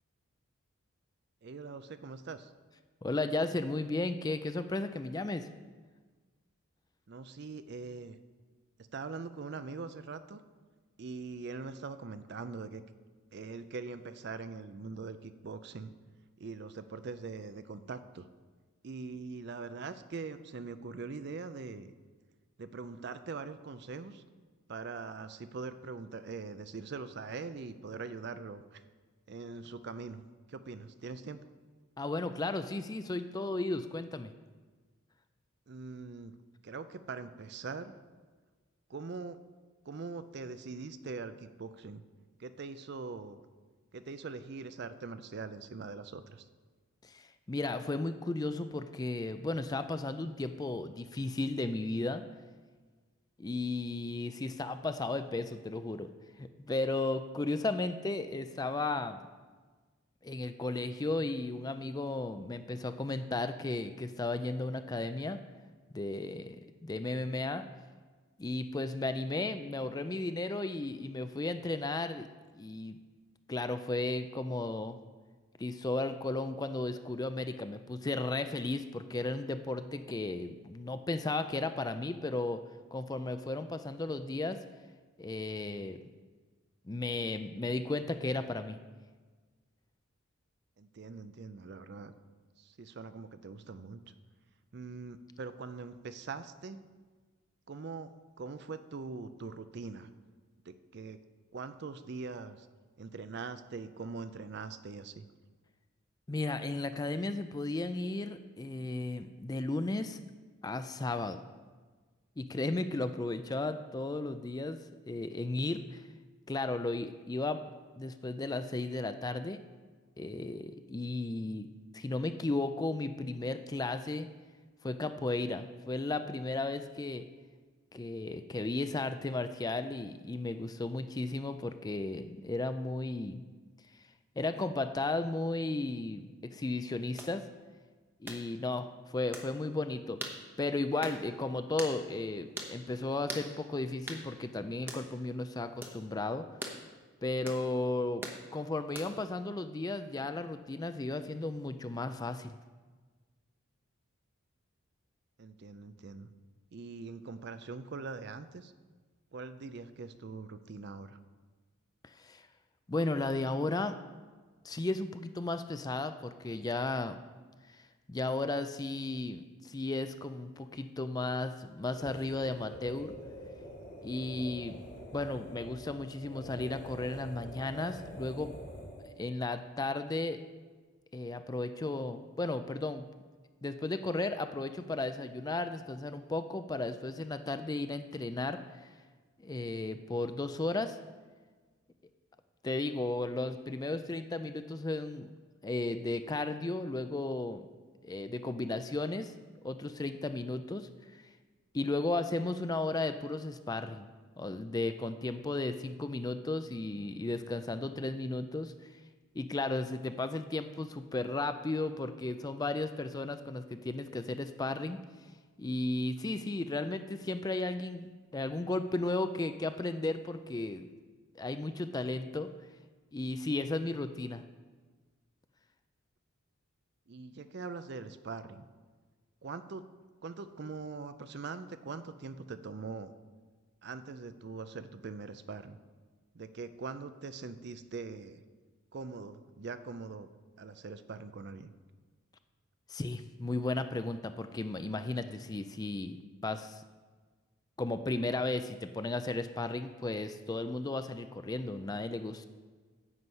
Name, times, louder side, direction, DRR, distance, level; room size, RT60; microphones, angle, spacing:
voice 1, 1.4-2.5 7.1-8.2 8.9-10.4 11.0-12.8 13.3-15.9 16.4-18.3 18.8-21.9 22.6-24.2 24.7-28.8 29.3-30.2 30.5-31.4 35.7-36.4 36.6-38.0 38.9-39.4 39.9-42.0 42.4-43.4 43.9-46.5 90.8-92.1 92.6-94.1 94.7-96.8 97.7-98.1 98.4-100.1 100.7-101.2 101.5-102.7 103.0-105.2 155.4-156.3 156.7-158.7 159.3-161.2 227.1-228.7 229.4-229.9 230.2-233.1 233.8-235.8 236.3-238.4 238.9-240.3 240.6-241.7, right 4 dB, 50° right, 12 dB, 0.4 m, -42 dB
voice 2, 3.0-5.5 32.0-34.3 47.0-52.2 53.4-56.1 56.4-59.2 60.2-65.4 65.9-67.7 68.4-72.3 72.5-73.0 73.5-75.0 75.6-82.6 82.9-84.6 85.2-86.0 86.8-88.8 106.3-110.2 110.6-111.4 112.4-114.8 115.1-116.0 116.5-117.6 118.0-119.6 120.2-121.7 121.9-124.3 124.8-127.3 127.9-133.4 134.4-137.4 138.2-146.5 147.2-148.2 148.5-152.6 162.1-162.5 162.9-164.0 164.6-167.2 167.7-173.1 174.0-174.8 175.1-178.5 179.0-180.4 181.1-183.0 183.6-188.9 189.4-191.0 192.6-195.3 195.6-197.7 198.0-199.3 199.6-201.3 201.7-204.1 204.4-209.0 209.3-215.0 215.6-220.9 221.3-222.5 223.1-224.4 242.9-246.2 246.4-246.8 247.8-252.5, left 2 dB, 20° left, 10 dB, 0.3 m, -34 dB
sound 1, 137.2-137.3 138.3-138.4 139.3-139.5 140.2-140.4 141.0-141.2 141.8-142.0 142.6-142.7 143.3-143.5 144.1-144.2 144.9-145.1 145.8-146.0 146.6-146.8 147.5-147.6 148.2-148.4 148.9-149.2, right 1 dB, 10° right, 0.9 m, -40 dB
sound 2, 171.9-179.3, equal, 50° left, 1.7 m, -46 dB
9.7 x 7.9 x 5.4 m, 1.4 s
head